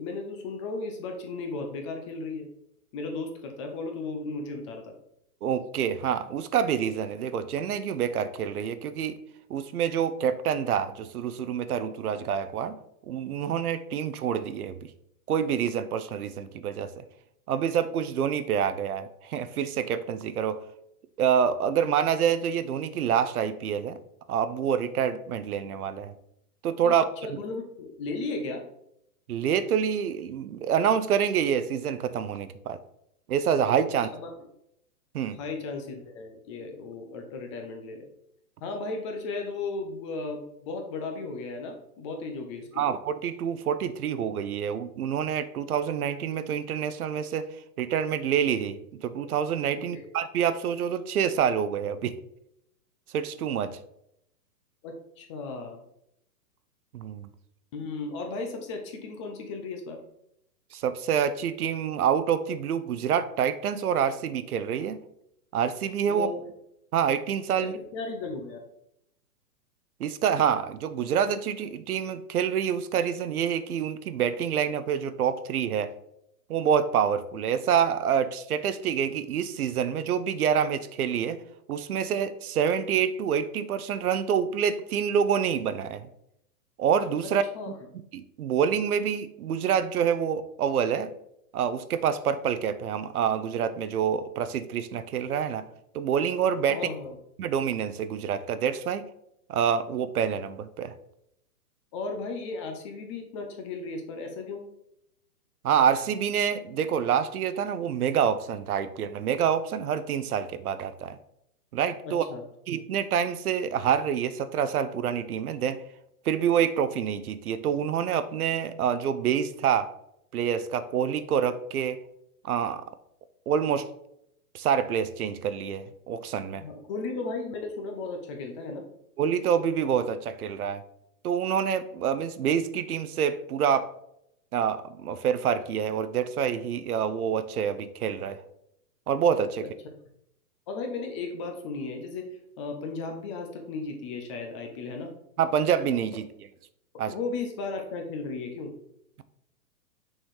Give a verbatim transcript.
मैंने तो सुन रहा हूँ इस बार चेन्नई बहुत बेकार खेल रही है। मेरा दोस्त करता है फॉलो तो वो मुझे बता रहा था। ओके, हाँ, उसका भी रीजन है। देखो चेन्नई क्यों बेकार खेल रही है, क्योंकि उसमें जो कैप्टन था, जो शुरू शुरू में था, ऋतुराज गायकवाड़, उन्होंने टीम छोड़ दी है अभी, कोई भी रीजन, पर्सनल रीजन की वजह से। अभी सब कुछ धोनी पे आ गया है फिर से कैप्टनसी करो। अ, अगर माना जाए तो ये धोनी की लास्ट आईपीएल है, अब वो रिटायरमेंट लेने वाले हैं, तो थोड़ा तो अच्छा टूर्नामेंट ले लिए क्या? ले तो ली, अनाउंस करेंगे ये सीजन खत्म होने के बाद, ऐसा हाई चांस। हम्म। हाई चांसेस है ये वो अल्ट्रा रिटायरमेंट ले ले। हाँ भाई पर शायद वो अ, बहुत बड़ा भी हो गया है ना, बहुत एज हो गई इसकी। हाँ, फोर्टी टू फोर्टी थ्री हो गई है। उ- उन्होंने टू थाउजेंड नाइनटीन में तो इंटरनेशनल में से रिटायरमेंट ले ली थी, तो टू थाउजेंड नाइनटीन ओके। के बाद भी आप सोचो तो छह साल हो गए अभी। So it's too much. अच्छा। हम्म और भाई सबसे अच्छी टीम कौन सी खेल रही है इस बार? सबसे अच्छी team out of the blue Gujarat Titans और आरसीबी खेल रही है। आरसीबी है वो। क्यों? हाँ, एटीन साल। ऐसा क्या रीजन हो गया? इसका, हाँ, जो गुजरात अच्छी टी, टीम खेल रही है उसका रीजन ये है कि उनकी बैटिंग लाइनअप है, जो टॉप थ्री है, वो बहुत पावरफुल है। ऐसा स्टेटिस्टिक है कि इस सीजन में जो भी ग्यारह मैच खेली है, उसमें से seventy eight to eighty percent run तो उपले तीन लोगों ने ही बनाए हैं। और दूसरा, अच्छा। बॉलिंग में भी गुजरात जो है वो अव्वल है। अ, उसके पास पर्पल कैप है। हम अ, गुजरात में जो प्रसिद्ध कृष्णा खेल रहा है ना, तो बॉलिंग और हाँ बैटिंग हाँ। में डोमिनेंस है गुजरात का, दैट्स वाई वो पहले नंबर पे है। और भाई ये आरसीबी भी इतना अच्छा खेल रही है इस बार, ऐसा क्यों? हाँ, आरसीबी ने, देखो लास्ट ईयर था ना, वो मेगा ऑक्शन था। आईपीएल में मेगा ऑक्शन हर तीन साल के बाद आता है, राइट? तो अच्छा। इतने टाइम से हार रही है, सत्रह साल पुरानी टीम है, देन फिर भी वो एक ट्रॉफी नहीं जीती है। तो उन्होंने अपने अ, जो बेस था प्लेयर्स का, कोहली को रख के ऑलमोस्ट सारे प्लेयर्स चेंज कर लिए ऑक्शन में। हाँ, कोहली तो भाई मैंने सुना बहुत अच्छा खेलता है ना। कोहली तो अभी भी बहुत अच्छा खेल रहा है। तो उन्होंने मीन्स बेस की टीम से पूरा अ, फेरफार किया है, और दैट्स वाई ही वो अच्छे अभी खेल रहा है, और बहुत अच्छे खेल। अच्छा। और भाई मैंने एक बात सुनी है जैसे अ, पंजाब भी आज तक नहीं जीती है शायद आईपीएल, है ना? हाँ, पंजाब भी नहीं जीती है आज। वो भी इस बार अच्छा खेल रही है, क्यों?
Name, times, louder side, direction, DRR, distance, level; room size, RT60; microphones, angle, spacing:
voice 1, 0.0-2.5 2.9-4.9 26.8-26.9 27.2-28.6 34.1-34.3 35.4-38.1 38.6-42.8 49.9-50.1 54.8-55.8 57.7-60.0 66.1-66.5 67.5-68.6 87.5-87.7 96.7-97.2 101.9-104.6 112.0-112.4 126.6-128.8 140.7-142.3 142.6-145.1 147.1-148.7, left 3 dB, 20° left, 3 dB, 0.5 m, -35 dB
voice 2, 5.4-9.2 9.5-12.8 13.1-14.8 15.3-17.0 17.5-20.6 21.2-24.0 24.3-26.1 26.6-27.4 29.3-32.8 33.3-34.1 35.1-35.4 42.8-47.5 47.8-52.1 53.1-53.8 56.9-57.3 60.7-65.0 65.5-66.3 66.9-67.7 70.0-75.9 76.5-81.4 81.7-86.1 86.8-87.4 88.1-91.1 91.5-95.7 95.9-96.8 97.4-99.1 99.5-100.9 105.6-111.2 111.7-112.2 112.7-115.8 116.2-119.9 120.3-122.0 122.4-122.8 123.5-123.9 124.5-126.6 129.2-130.8 131.2-133.9 134.5-138.4 139.1-139.7 145.4-146.3 147.0-147.1, right 8 dB, 70° right, 13 dB, 0.7 m, -27 dB
6.3 x 4.0 x 4.8 m, 0.78 s
hypercardioid pair, 145°, 46 cm